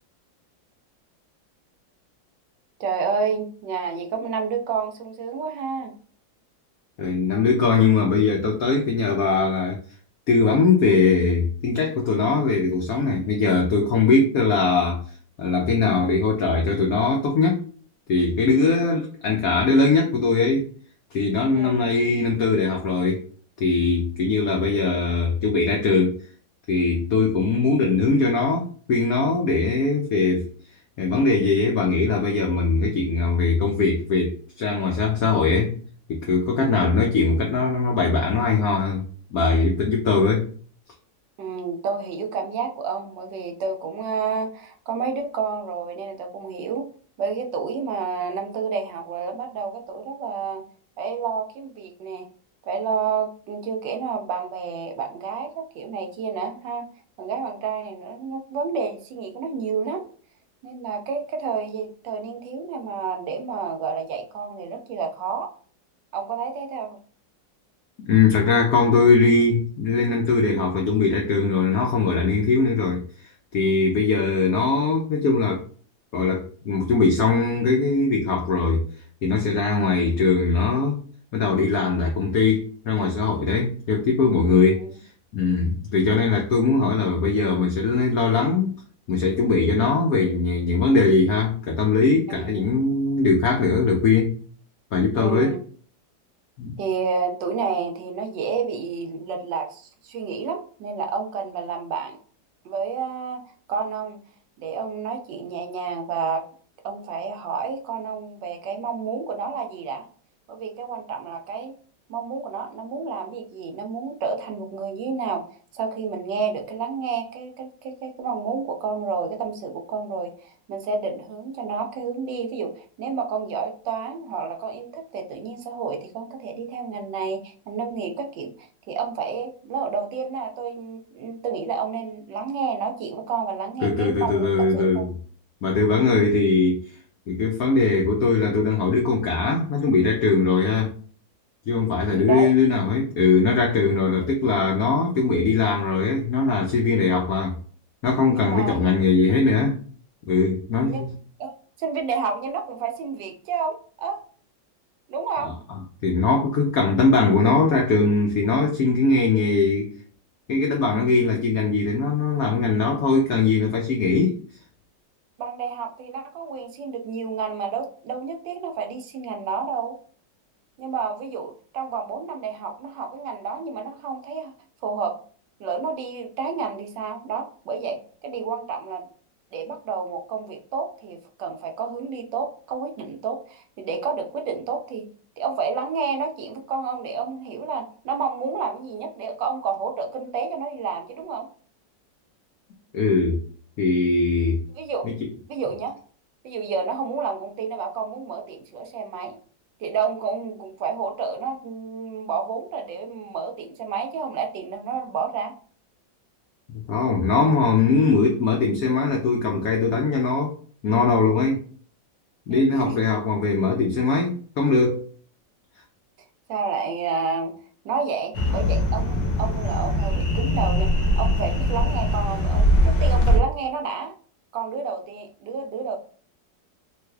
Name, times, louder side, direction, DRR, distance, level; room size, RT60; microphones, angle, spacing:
voice 1, 2.8-5.9 21.5-21.8 41.4-46.8 47.2-50.6 51.0-52.3 52.7-56.8 57.2-60.0 60.6-65.5 66.1-67.0 84.6-84.8 92.4-92.7 95.1-95.6 96.8-102.2 102.6-103.4 103.7-104.2 104.6-106.4 106.8-110.0 110.5-111.7 112.1-115.4 115.7-134.5 134.7-135.1 142.2-142.5 148.3-148.8 150.8-151.0 151.4-151.5 151.8-154.2 155.1-155.5 165.4-169.9 170.8-174.5 174.8-175.2 175.6-179.1 179.5-185.1 185.4-191.5 194.7-195.1 195.5-195.9 196.4-199.4 199.8-205.5 212.5-212.9 216.5-217.5 217.8-220.9 221.2-224.1 224.5-226.0, right 5 dB, 75° right, 5 dB, 1.2 m, -29 dB
voice 2, 7.0-9.8 10.3-15.0 15.4-17.6 18.1-20.7 21.1-23.2 23.6-26.2 26.7-30.5 31.0-35.7 36.1-39.0 39.3-40.5 68.0-75.6 76.1-78.8 79.2-81.0 81.3-88.7 89.1-94.4 94.9-95.6 96.6-96.8 133.8-135.1 135.6-136.8 137.3-140.9 141.7-147.6 148.0-149.8 150.3-151.1 155.4-155.5 156.0-159.9 160.5-164.4 192.9-193.4 193.8-194.6 195.0-195.3 206.9-210.5 210.8-211.6 212.5-215.0, left 4 dB, 85° left, 1 dB, 0.7 m, -21 dB
sound 1, 218.3-223.4, left 1 dB, 60° left, 1.0 m, -21 dB
3.2 x 3.1 x 2.3 m, 0.43 s
omnidirectional pair, 2.1 m